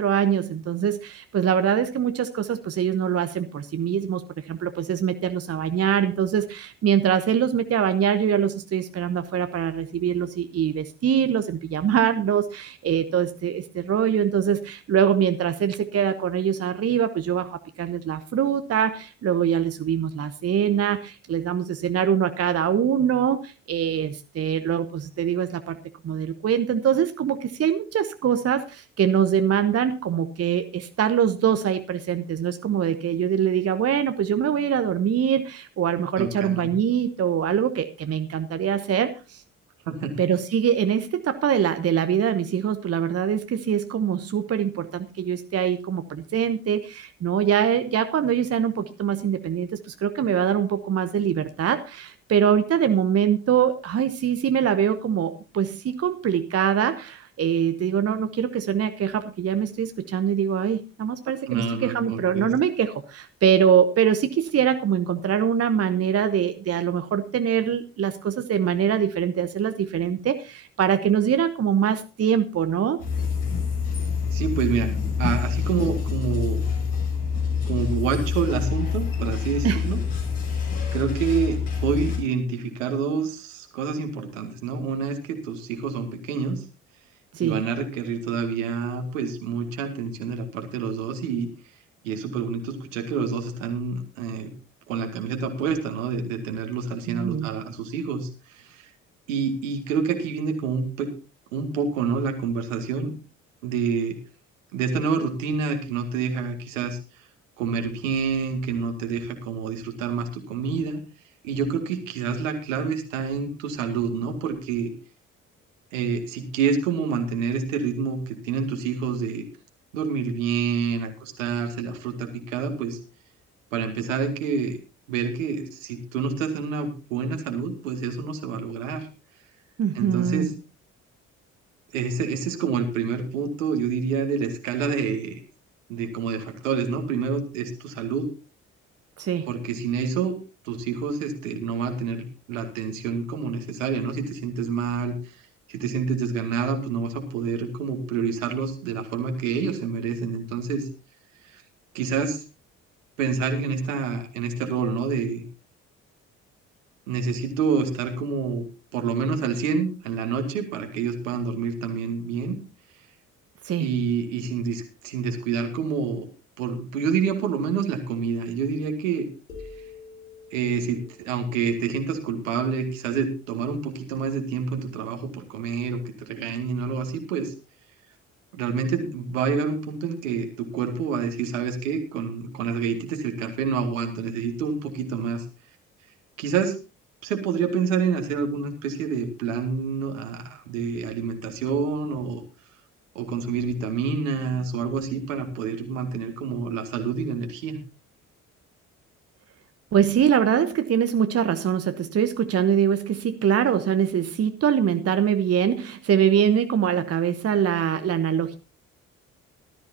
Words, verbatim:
años. Entonces, pues, la verdad es que muchas cosas, pues, ellos no lo hacen por sí mismos. Por ejemplo, pues, es meterlos a bañar. Entonces, mientras él los mete a bañar, yo ya los estoy esperando afuera para recibirlos y y vestirlos, empijamarlos, eh, todo este este rollo. Entonces, luego, mientras él se queda con ellos arriba, pues, yo bajo a picarles la fruta, luego ya les subimos la cena, les damos de cenar uno a cada uno, este, luego, pues, te digo, es la parte como del cuento. Entonces, como que sí hay muchas cosas que nos demandan como que estar los dos ahí presentes, no es como de que yo le diga: "Bueno, pues yo me voy a ir a dormir", o a lo mejor echar un Okey. bañito, o algo que que me encantaría hacer, pero sigue en esta etapa de la de la vida de mis hijos, pues, la verdad es que sí es como superimportante que yo esté ahí como presente, ¿no? Ya, eh, ya cuando ellos sean un poquito más independientes, pues, creo que me va a dar un poco más de libertad, pero ahorita de momento, ay, sí, sí me la veo como, pues sí, complicada. Eh, te digo, no no quiero que suene a queja, porque ya me estoy escuchando y digo: "Ay, nada más parece que me No, estoy no, quejando", ¿cómo pero no, no crees? me quejo. Pero pero sí quisiera como encontrar una manera de de a lo mejor tener las cosas de manera diferente, de hacerlas diferente, para que nos diera como más tiempo, ¿no? Sí, pues mira, a así como como como guacho el asunto, por así decirlo, creo que hoy identificar dos cosas importantes, ¿no? Una es que tus hijos son pequeños y van Sí. a requerir todavía, pues, mucha atención de la parte de los dos, y y es superbonito escuchar que los dos están, eh, con la camiseta puesta, ¿no? De de tenerlos al cien a los Mm. a a sus hijos. Y y creo que aquí viene como un pe un poco, ¿no? La conversación de de esta nueva rutina que no te deja quizás comer bien, que no te deja como disfrutar más tu comida. Y yo creo que quizás la clave está en tu salud, ¿no? Porque, eh, si quieres como mantener este ritmo que tienen tus hijos de dormir bien, acostarse, la fruta picada, pues, para empezar hay que ver que si tú no estás en una buena salud, pues eso no se va a lograr. Ujú. Entonces ese ese es como el primer punto, yo diría, de la escala de de como de factores, ¿no? Primero es tu salud, Sí. porque sin eso tus hijos, este, no van a tener la atención como necesaria, ¿no? Si te sientes mal, si te sientes desganada, pues no vas a poder como priorizarlos de la forma que ellos se merecen. Entonces, quizás pensar en esta en este rol, ¿no? De necesito estar como por lo menos al cien en la noche para que ellos puedan dormir también bien. Sí. Y y sin dis sin descuidar como por pues, yo diría por lo menos la comida. Yo diría que, eh, si t aunque te sientas culpable, quizás de tomar un poquito más de tiempo en tu trabajo por comer, o que te regañen o algo así, pues, realmente va a llegar un punto en que tu cuerpo va a decir: "¿Sabes qué? Con con las galletitas y el café no aguanto, necesito un poquito más". Quizás se podría pensar en hacer alguna especie de plan, ah, de alimentación, o o consumir vitaminas, o algo así para poder mantener como la salud y la energía. Pues sí, la verdad es que tienes mucha razón, o sea, te estoy escuchando y digo, es que sí, claro, o sea, necesito alimentarme bien. Se me viene como a la cabeza la la analogía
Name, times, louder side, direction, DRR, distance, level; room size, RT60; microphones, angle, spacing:
voice 1, 0.0-25.8 26.0-39.4 40.2-73.0 79.6-79.8 87.3-87.6 97.1-97.5 129.8-130.5 139.2-139.5 163.6-163.9 199.9-208.6, right 9 dB, 35° right, 10 dB, 1.0 m, -23 dB
voice 2, 36.2-36.7 39.9-40.2 61.5-62.5 74.3-76.6 77.7-80.0 80.9-86.6 87.4-91.5 92.0-94.5 94.9-98.3 98.5-98.9 99.3-101.1 101.5-103.1 103.6-104.2 104.7-107.0 107.6-111.0 111.4-114.9 115.9-119.4 119.9-123.0 123.7-124.8 125.1-129.1 130.0-130.5 131.9-135.4 135.9-138.3 139.5-140.3 140.6-145.2 145.7-150.9 151.4-151.6 151.9-152.4 153.2-155.4 157.1-158.7 158.9-162.6 163.8-166.3 166.6-169.3 170.5-177.5 178.5-185.4 186.4-186.8 187.2-192.4 193.2-197.8, right 6 dB, 75° right, 5 dB, 2.2 m, -27 dB
sound 1, 73.0-82.2, left 6 dB, 65° left, 6.3 m, -26 dB
sound 2, 169.5-173.0, left 4 dB, 80° left, 2.6 m, -47 dB
18.0 x 13.5 x 2.8 m, 0.30 s
figure-of-eight pair, 45°, 40 cm